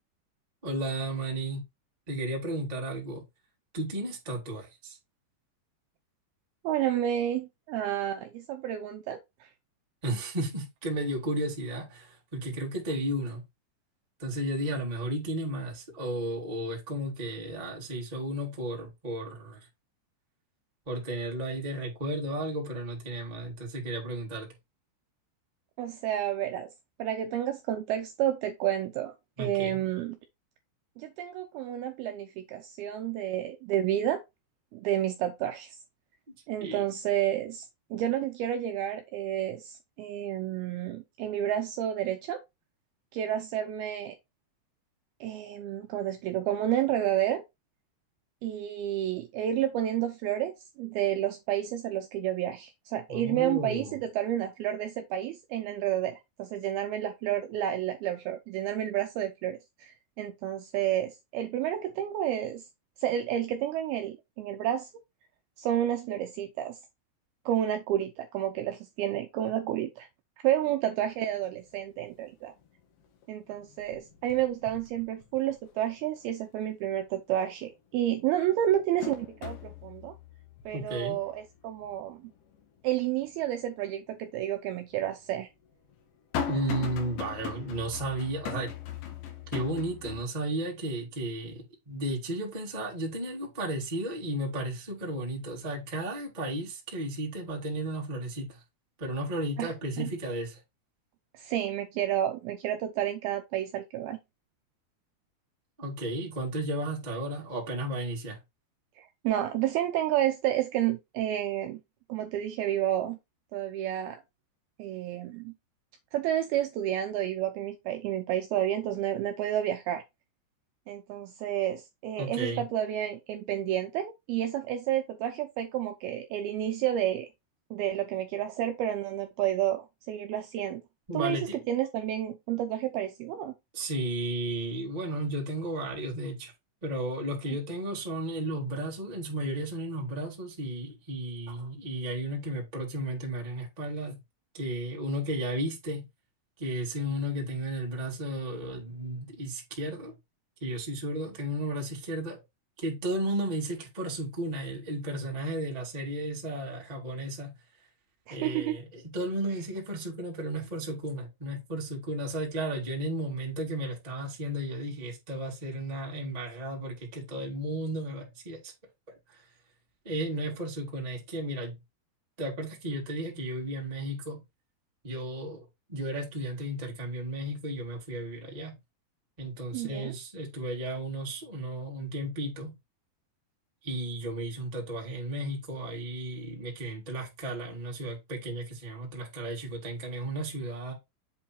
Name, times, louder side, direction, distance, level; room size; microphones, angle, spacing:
voice 1, 0.6-1.6 2.1-3.2 3.7-5.0 10.0-13.4 14.2-19.7 20.8-24.5 29.4-29.8 36.3-36.4 36.6-36.8 53.1-54.0 80.7-81.2 86.5-88.7 89.5-98.6 99.0-100.6 105.8-108.4 122.2-122.6 131.1-131.6 133.7-136.5 136.8-144.2 144.5-146.1 146.6-150.1 150.6-152.4 152.8-157.5 158.3-168.7 169.3-169.4 170.0-171.8 172.4-174.4 175.0-178.8 179.4-182.8 183.8-190.9, right 1 dB, 20° right, 1.1 m, -34 dB
voice 2, 6.6-9.5 25.8-26.7 27.0-30.2 31.0-34.2 34.7-35.8 36.5-42.4 43.1-44.2 45.2-47.4 48.4-62.6 63.0-64.9 65.6-66.8 67.5-70.1 70.4-72.5 73.3-80.1 80.7-82.3 82.8-85.5 99.6-100.1 101.3-104.2 109.0-111.8 112.1-113.2 113.5-114.2 114.8-115.5 116.1-120.0 120.9-127.3 127.7-130.8 131.1-131.4 131.7-133.5 158.3-158.8 179.7-180.2, right 11 dB, 80° right, 2.3 m, -30 dB
sound 1, 71.0-71.1 71.5-72.1 72.4-73.2 73.5-75.8 76.2-76.3 77.7-77.8 78.3-83.5 83.9-84.0 84.9-90.2, left 8 dB, 85° left, 3.8 m, -40 dB
7.9 x 3.3 x 4.4 m
omnidirectional pair, 5.0 m